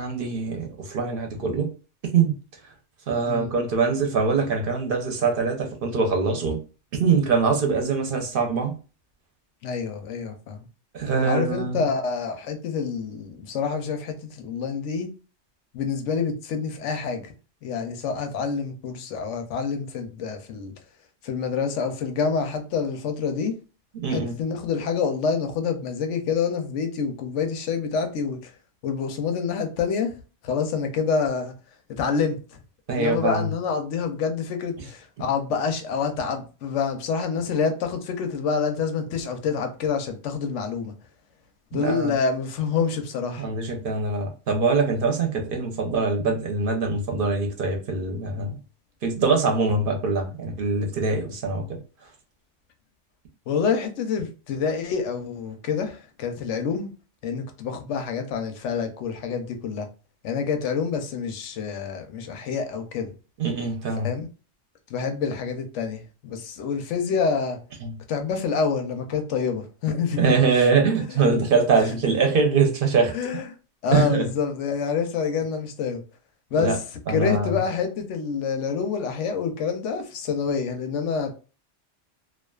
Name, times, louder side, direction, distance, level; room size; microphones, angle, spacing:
voice 1, 0.0-1.7 2.1-2.3 3.1-6.6 7.0-8.7 10.9-11.8 23.9-24.3 32.9-33.5 41.7-42.1 43.4-48.5 49.0-51.6 63.4-64.1 67.8-67.9 70.2-73.2 73.9-74.3 76.6-76.8 77.1-77.5, right 4 dB, 55° right, 0.7 m, -23 dB
voice 2, 9.6-10.7 11.2-15.1 15.7-17.3 17.6-20.7 21.2-23.5 24.1-28.5 28.8-30.2 30.4-31.5 32.0-32.4 32.9-40.9 41.7-43.5 53.5-56.9 57.2-59.9 60.2-63.1 64.0-64.3 64.9-67.6 68.1-70.7 71.1-71.2 71.8-71.9 73.1-73.5 73.8-76.0 76.5-76.8 77.1-81.4, left 5 dB, 90° left, 0.9 m, -27 dB
2.4 x 2.3 x 2.2 m
omnidirectional pair, 1.2 m